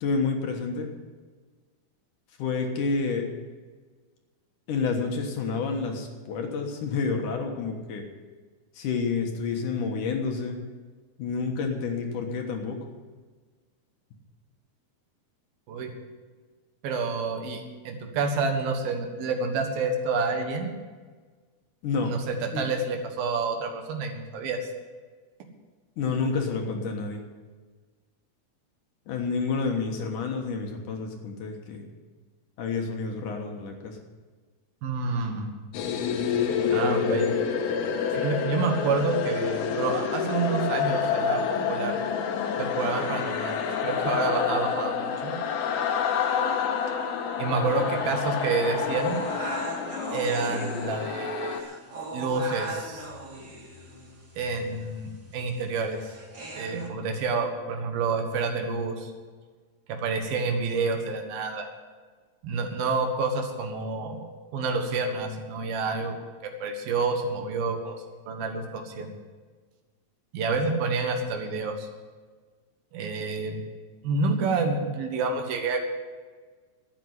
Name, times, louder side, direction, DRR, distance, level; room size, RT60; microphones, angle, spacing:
voice 1, 0.0-0.9 2.4-3.3 4.7-8.1 8.7-10.6 11.2-12.8 21.8-22.1 22.5-22.7 26.0-27.2 29.1-31.9 32.6-34.0, left 4 dB, 65° left, 3 dB, 2.6 m, -29 dB
voice 2, 16.8-20.7 22.0-24.6 34.8-35.5 36.7-37.4 37.8-42.0 42.6-45.3 47.4-49.2 50.1-51.7 52.1-53.1 54.4-56.0 56.5-59.1 59.9-61.7 62.4-68.0 68.3-69.1 70.3-71.9 72.9-73.6 74.0-75.8, right 4 dB, 75° right, 5 dB, 3.3 m, -28 dB
sound 1, 35.7-51.6, left 7 dB, 80° left, 3.0 m, -28 dB
sound 2, 48.9-56.9, right 2 dB, 35° right, 2.5 m, -38 dB
12.0 x 9.3 x 9.4 m, 1.4 s
omnidirectional pair, 4.3 m